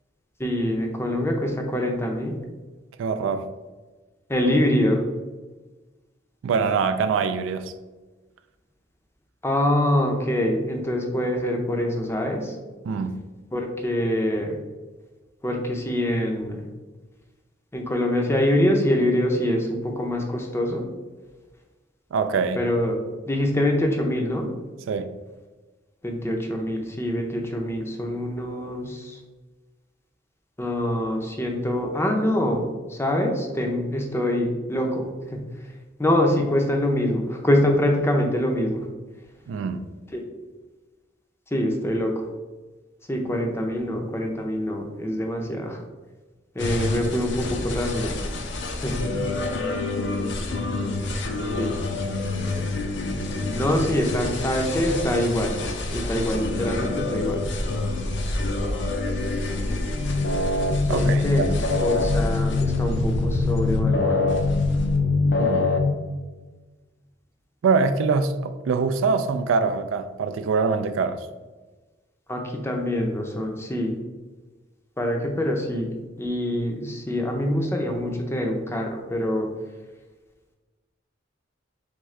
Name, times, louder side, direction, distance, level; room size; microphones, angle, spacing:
voice 1, 0.4-2.4 4.3-5.0 9.4-12.6 13.5-14.5 15.4-16.6 17.7-20.8 22.6-23.0 23.3-24.5 26.0-29.2 30.6-35.4 36.0-38.9 40.1-40.2 41.5-42.2 43.1-45.8 46.6-48.2 48.8-49.2 51.6-51.8 53.5-55.6 55.9-57.5 60.9-61.5 61.8-64.4 72.3-74.0 75.0-79.5, left 1 dB, 15° left, 0.5 m, -25 dB
voice 2, 3.0-3.5 6.4-7.7 12.8-13.2 22.1-22.6 24.9-25.1 39.5-39.8 60.9-61.6 65.4-65.7 67.6-71.3, right 5 dB, 85° right, 0.3 m, -24 dB
sound 1, 46.6-65.9, left 3 dB, 65° left, 0.5 m, -25 dB
3.6 x 3.6 x 3.2 m
head